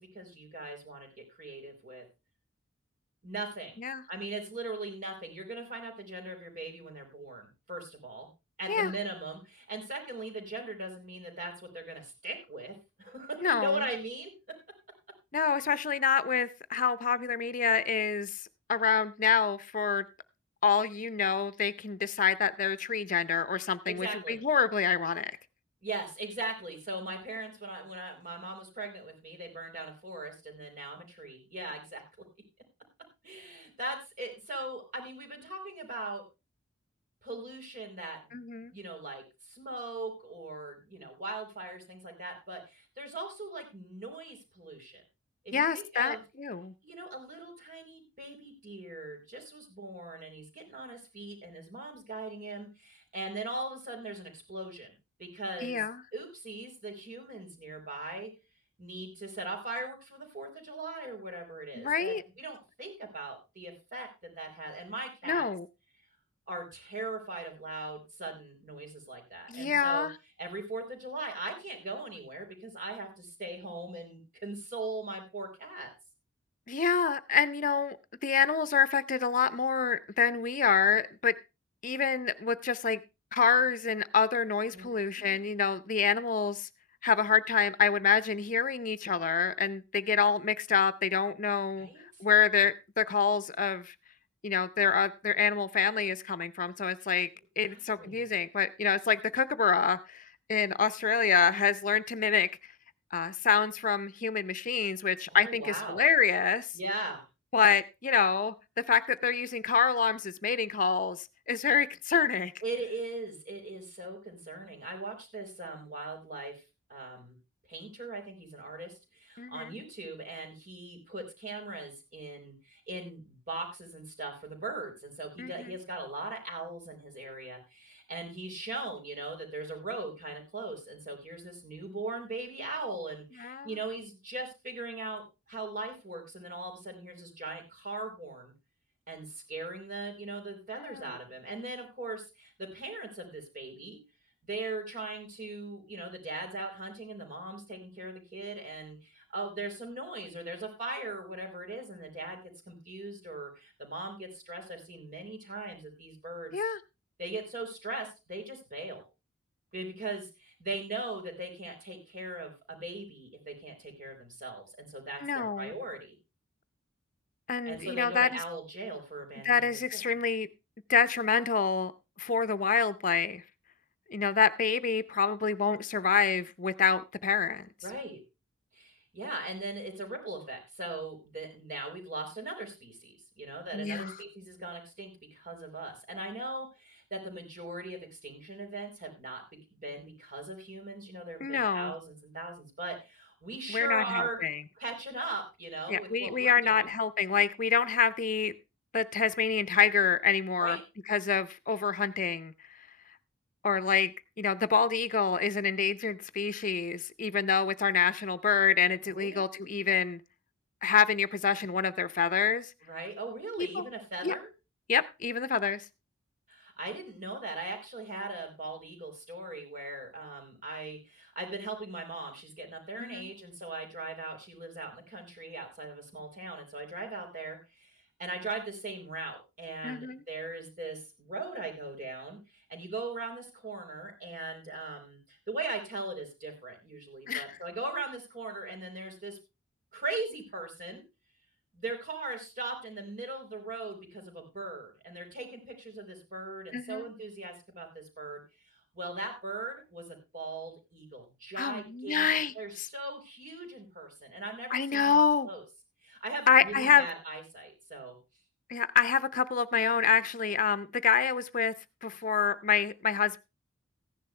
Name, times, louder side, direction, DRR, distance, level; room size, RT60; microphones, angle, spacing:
voice 1, 0.0-2.0 3.2-3.8 4.1-8.3 8.6-14.5 23.9-24.4 25.8-32.2 33.2-36.2 37.2-38.4 38.7-45.0 45.4-46.2 46.8-54.9 55.2-55.8 56.1-58.3 58.8-65.5 66.5-70.1 70.4-75.9 84.7-85.4 91.7-92.0 97.7-98.2 105.3-106.0 106.7-107.2 112.6-116.6 116.9-117.4 117.7-138.5 139.1-144.0 144.4-152.4 152.7-156.5 157.2-159.0 159.7-166.1 167.7-170.0 177.8-178.2 178.7-189.4 189.8-194.5 194.8-196.9 200.6-200.8 209.1-209.4 212.8-214.5 216.5-227.9 228.2-239.4 239.9-241.0 241.7-248.4 248.9-252.3 252.5-255.6 256.0-258.2, right 2 dB, 45° right, 5 dB, 5.0 m, -39 dB
voice 2, 13.4-13.8 15.3-18.3 18.7-20.1 20.6-25.3 38.3-38.7 45.5-46.7 55.6-56.0 61.7-62.2 65.3-65.7 69.5-70.1 76.7-78.0 78.2-81.3 81.8-83.0 83.3-86.7 87.0-91.9 92.2-93.9 94.4-97.3 97.6-102.5 103.1-106.7 107.5-111.2 111.5-112.5 119.4-119.7 125.4-125.7 133.4-133.7 140.8-141.0 156.5-156.8 165.2-165.7 167.5-168.3 169.4-170.5 170.9-171.9 172.2-173.4 174.1-177.7 183.7-184.2 191.4-191.9 193.7-194.6 195.9-198.5 198.9-200.8 201.1-202.5 203.6-204.1 204.4-210.2 210.8-212.7 213.6-213.8 214.2-214.3 214.9-215.8 223.0-223.3 229.8-230.2 237.3-237.5 246.7-247.1 251.6-252.5 252.8-252.9 254.7-255.5 256.5-257.1 258.7-261.7 262.0-263.4, left 7 dB, 45° left, 15 dB, 0.7 m, -27 dB
15.0 x 10.5 x 3.2 m, 0.26 s
head